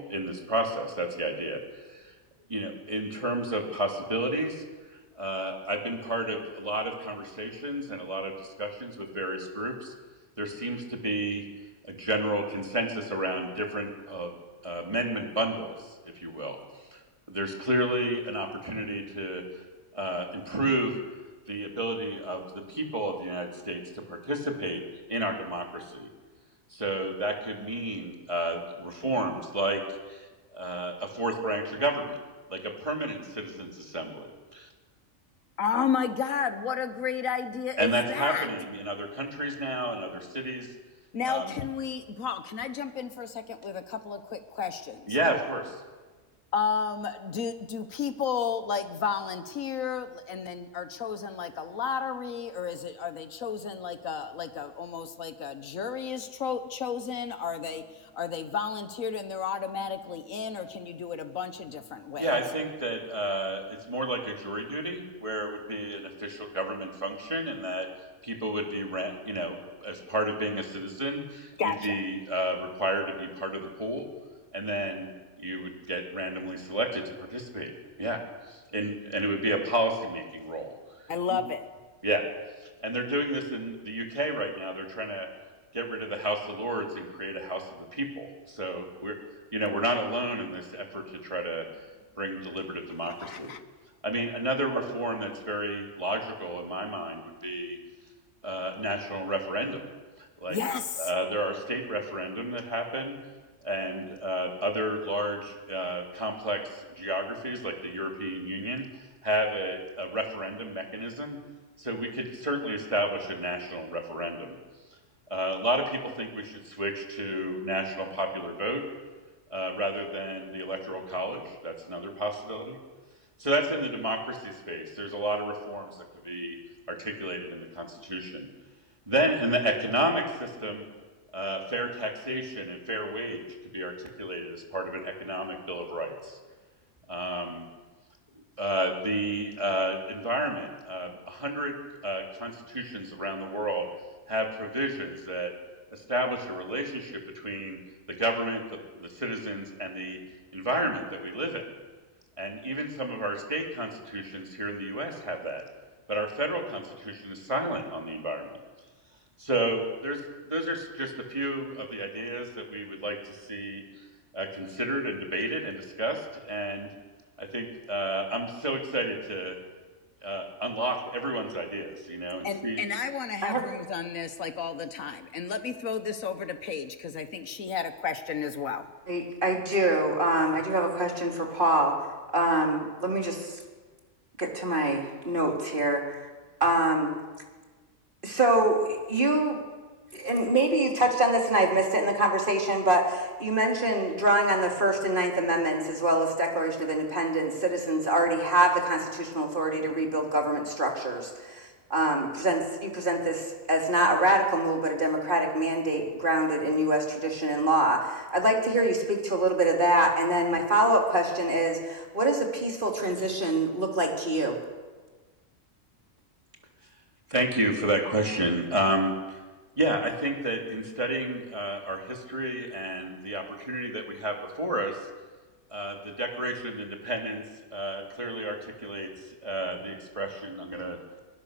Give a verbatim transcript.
in this process. That's the idea. You know, in terms of possibilities, uh, I've been part of a lot of conversations and a lot of discussions with various groups. There seems to be a general consensus around different uh, uh, amendment bundles, if you will. There's clearly an opportunity to uh, improve the ability of the people of the United States to participate in our democracy. So that could mean uh, reforms like uh, a fourth branch of government, like a permanent citizens' assembly. Oh my God, what a great idea And is that's that? happening in other countries now, in other cities. Now, um, can we, Paul, can I jump in for a second with a couple of quick questions? Yeah, of course. Um, do, do people like volunteer and then are chosen like a lottery, or is it, are they chosen like a, like a, almost like a jury is tro chosen? Are they, are they volunteered and they're automatically in, or can you do it a bunch of different ways? Yeah, I think that uh, it's more like a jury duty, where it would be an official government function, and that people would be, you know, as part of being a citizen, gotcha. you'd be uh, required to be part of the pool, and then you would get randomly selected to participate. Yeah, and, and it would be a policy-making role. I love it. Yeah, and they're doing this in the U K right now. They're trying to get rid of the House of Lords and create a House of the People. So we're, you know, we're not alone in this effort to try to bring deliberative democracy. I mean, another reform that's very logical in my mind would be uh, national referendum. Like, yes. Uh, there are state referendum that happen, and uh, other large, uh, complex geographies like the European Union have a, a referendum mechanism, so we could certainly establish a national referendum. Uh, a lot of people think we should switch to national popular vote uh, rather than the Electoral College. That's another possibility. So that's in the democracy space. There's a lot of reforms that could be articulated in the Constitution. Then in the economic system, Uh, fair taxation and fair wage could be articulated as part of an economic Bill of Rights. Um, uh, the uh, environment, uh, one hundred uh, constitutions around the world have provisions that establish a relationship between the government, the, the citizens, and the environment that we live in. And even some of our state constitutions here in the U S have that, but our federal constitution is silent on the environment. So there's, those are just a few of the ideas that we would like to see uh, considered and debated and discussed. And I think uh, I'm so excited to uh, unlock everyone's ideas, you know. And, and, and I want to have rooms on this like all the time. And let me throw this over to Paige, because I think she had a question as well. I, I do. Um, I do have a question for Paul. Um, let me just get to my notes here. Um, So you, and maybe you touched on this and I've missed it in the conversation, but you mentioned drawing on the First and Ninth Amendments as well as Declaration of Independence. Citizens already have the constitutional authority to rebuild government structures. Um, presents, you present this as not a radical move, but a democratic mandate grounded in U S tradition and law. I'd like to hear you speak to a little bit of that. And then my follow-up question is, what does a peaceful transition look like to you? Thank you for that question. Um, yeah, I think that in studying uh, our history and the opportunity that we have before us, uh, the Declaration of Independence uh, clearly articulates uh, the expression, I'm going to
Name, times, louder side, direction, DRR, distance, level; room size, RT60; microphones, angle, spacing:
voice 1, 0.0-2.1 2.5-4.6 5.1-9.9 10.4-11.4 11.8-14.3 14.6-16.6 16.9-17.0 17.3-19.4 19.9-21.0 21.5-24.8 25.1-26.1 26.7-29.8 30.1-32.2 32.5-34.7 37.8-40.7 41.3-41.5 45.1-45.8 62.2-67.9 68.2-74.0 74.5-75.1 75.4-77.7 78.0-78.2 78.5-80.7 81.3-81.4 82.0-82.2 82.6-85.3 85.7-89.1 89.5-91.6 92.2-93.5 94.0-97.8 98.4-99.9 100.4-100.6 101.0-103.1 103.6-111.4 111.8-114.6 115.3-118.8 119.5-122.8 123.4-126.6 126.9-128.5 129.1-130.8 131.3-133.4 133.7-136.4 137.1-137.7 138.6-141.7 142.0-143.9 144.3-145.5 145.9-147.8 148.1-150.2 150.5-151.6 152.4-155.6 156.1-158.6 159.4-164.0 164.3-166.9 167.4-169.6 170.2-172.8 217.3-219.4 219.8-225.0 225.7-227.4 227.7-231.0, right 1 dB, 25° right, 1 dB, 3.4 m, -31 dB
voice 2, 35.6-38.5 41.1-45.1 46.5-62.3 71.6-72.0 81.1-81.7 93.2-93.6 100.5-101.1 172.4-178.9, left 7 dB, 85° left, 10 dB, 1.5 m, -32 dB
voice 3, 179.1-181.9 182.3-183.6 184.4-186.3 186.6-187.1 188.2-189.6 190.1-214.6, right 1 dB, 40° right, 1 dB, 3.8 m, -25 dB
24.0 x 23.5 x 6.8 m, 1.3 s
omnidirectional pair, 1.4 m